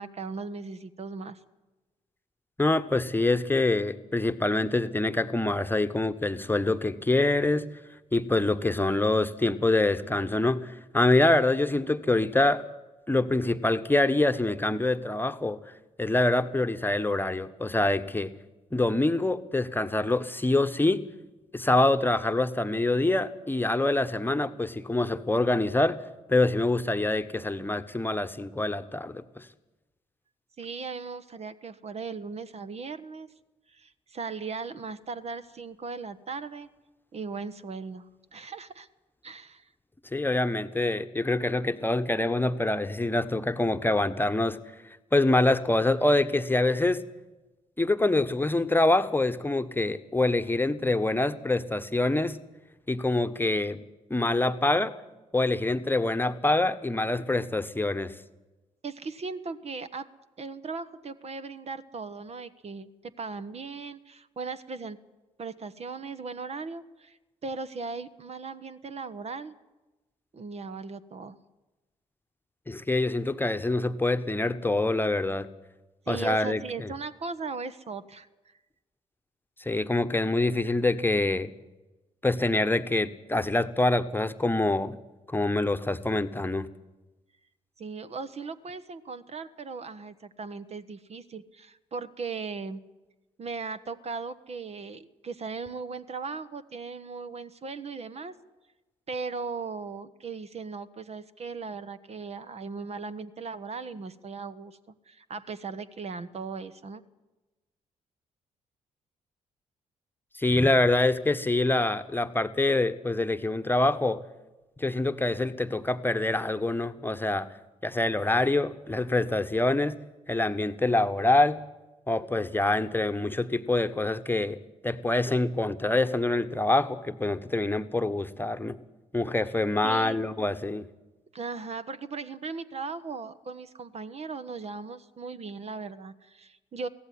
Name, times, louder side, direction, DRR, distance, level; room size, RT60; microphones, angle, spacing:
voice 1, 0.0-1.4 30.6-33.3 33.7-36.7 37.1-38.0 38.3-38.9 39.2-39.7 58.8-60.1 60.4-65.0 65.4-69.5 70.3-71.4 74.0-74.1 76.1-78.6 87.8-92.8 93.4-98.3 99.1-104.8 105.1-107.0 129.8-130.2 131.3-136.9, right 4 dB, 40° right, 12 dB, 1.2 m, -38 dB
voice 2, 2.6-7.7 8.1-12.6 13.1-18.3 18.7-21.0 21.5-26.0 26.3-29.5 40.1-44.6 45.1-47.0 47.8-52.4 52.9-53.8 54.1-54.9 55.3-58.1 72.7-75.5 76.1-76.9 79.6-81.5 82.2-85.0 85.3-86.7 110.3-114.2 114.8-117.5 117.8-120.0 120.3-121.6 122.1-124.6 124.8-128.8 129.1-130.9, left 2 dB, 10° left, 9 dB, 1.3 m, -25 dB
24.0 x 16.5 x 9.6 m, 1.1 s
figure-of-eight pair, 40°, 16 cm